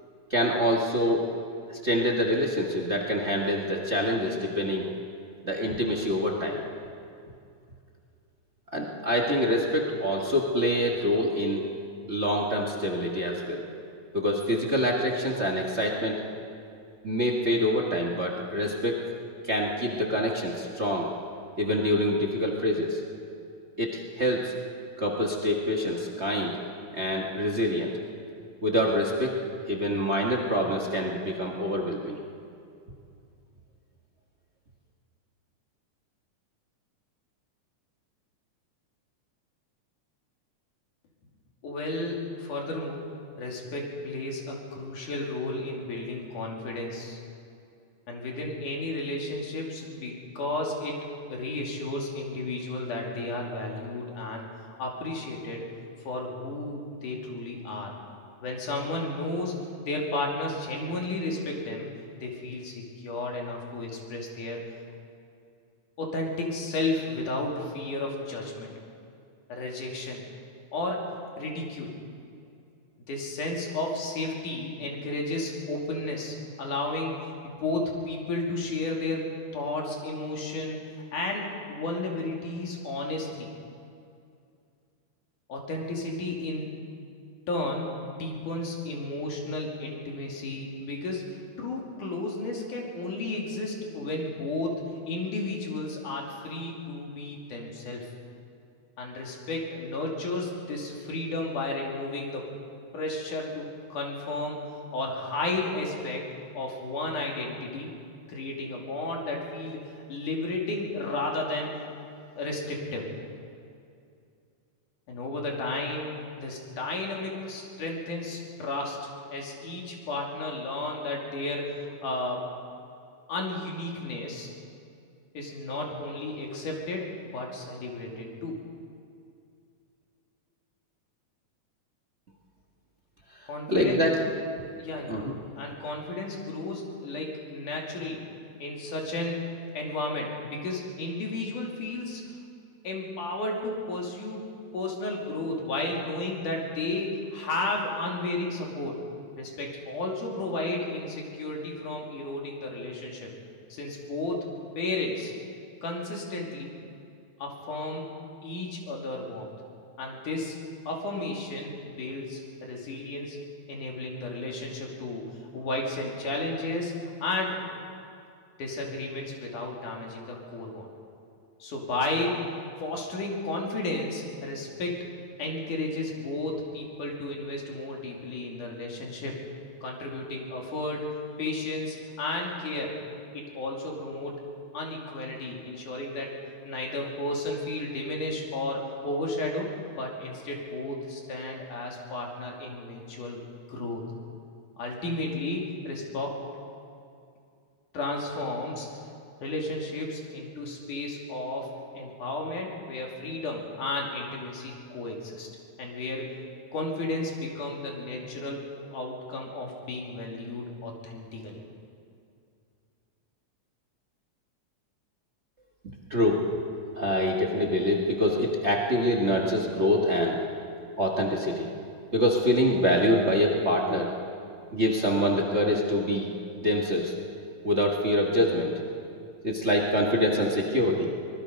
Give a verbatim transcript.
can also strengthen the relationship that can handle the challenges depending the intimacy over time. And I think respect also play a role in long-term stability as well, because physical attractions and excitement may fade over time, but respect can keep the connection strong even during difficult phases. It helps couples stay patient, kind, and resilient. Without respect, even minor problems can become overwhelming. Well, furthermore, respect plays a crucial role in building confidence and within any relationships because it reassures individual that they are valued and appreciated for who they truly are. When someone knows their partners genuinely respect them, they feel secure enough to express their authentic self without fear of judgment, rejection, or ridicule. This sense of safety encourages openness, allowing both people to share their thoughts, emotion, and vulnerabilities honestly. Authenticity in turn deepens emotional intimacy because true closeness can only exist when both individuals are free to be themselves. And respect nurtures this freedom by removing the pressure to conform or hide aspect of one identity, creating a bond that feel liberating rather than restrictive. And over the time, this dynamic strengthens trust as each partner learn that their uh, ununiqueness is not only accepted but celebrated too. Like Confidence, that. yeah, yeah, Mhm. and confidence grows like naturally in such an environment because individual feels empowered to pursue personal growth while knowing that they have unwavering support. Respect also provide insecurity from eroding the relationship since both parents consistently affirm each other warmth, and this affirmation builds resilience, enabling the relationship to withstand challenges and disagreements without damaging the core bond. So, by fostering confidence, respect encourages both people to invest more deeply in the relationship, contributing effort, patience, and care. It also promotes unequality, ensuring that neither person feel diminished or overshadowed, but instead both stand as partner in mutual growth. Ultimately, respect transforms relationships into space of empowerment where freedom and intimacy coexist and where confidence become the natural outcome of being valued authentically. True. I definitely believe because it actively nurtures growth and authenticity. Because feeling valued by a partner gives someone the courage to be themselves without fear of judgment. It's like confidence and security.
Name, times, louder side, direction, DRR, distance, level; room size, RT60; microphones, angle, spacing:
voice 1, 0.3-1.3 1.7-4.9 5.4-6.6 8.7-11.6 12.1-13.6 14.1-16.2 17.0-19.0 19.4-21.1 21.6-23.0 23.8-24.5 25.0-26.6 26.9-27.9 28.6-29.3 29.7-32.2 133.4-134.1 135.1-135.4 216.1-216.4 216.9-220.4 221.0-221.7 222.1-224.1 224.7-226.3 226.6-227.1 227.6-228.7 229.4-231.1, equal, 30° right, -1 dB, 1.2 m, -25 dB
voice 2, 41.6-47.2 48.1-54.5 54.8-55.7 56.0-57.9 58.4-59.5 59.8-61.9 62.2-64.6 66.0-68.7 69.5-70.2 70.7-71.1 71.4-71.9 73.1-83.5 85.5-86.8 87.5-98.1 99.0-102.5 102.9-104.6 104.9-106.3 106.5-107.9 108.3-111.8 112.4-113.1 115.1-119.0 119.3-122.5 123.3-124.5 125.3-128.6 133.5-134.0 134.8-135.2 135.6-138.3 138.6-139.4 139.8-142.4 142.8-144.4 144.7-149.0 149.4-153.3 153.7-154.5 154.8-155.3 155.8-156.7 157.4-158.1 158.4-159.5 160.0-160.6 160.9-163.4 163.7-166.9 167.2-167.6 168.6-170.9 171.6-172.4 172.8-175.0 175.4-179.4 179.8-181.1 181.4-182.9 183.3-184.4 184.7-186.3 186.6-193.4 193.7-194.0 194.8-196.4 197.9-198.9 199.4-205.5 205.8-206.3 206.7-211.6, left 2 dB, 85° left, 0 dB, 4.2 m, -33 dB
25.0 x 20.0 x 5.2 m, 2.5 s
omnidirectional pair, 3.5 m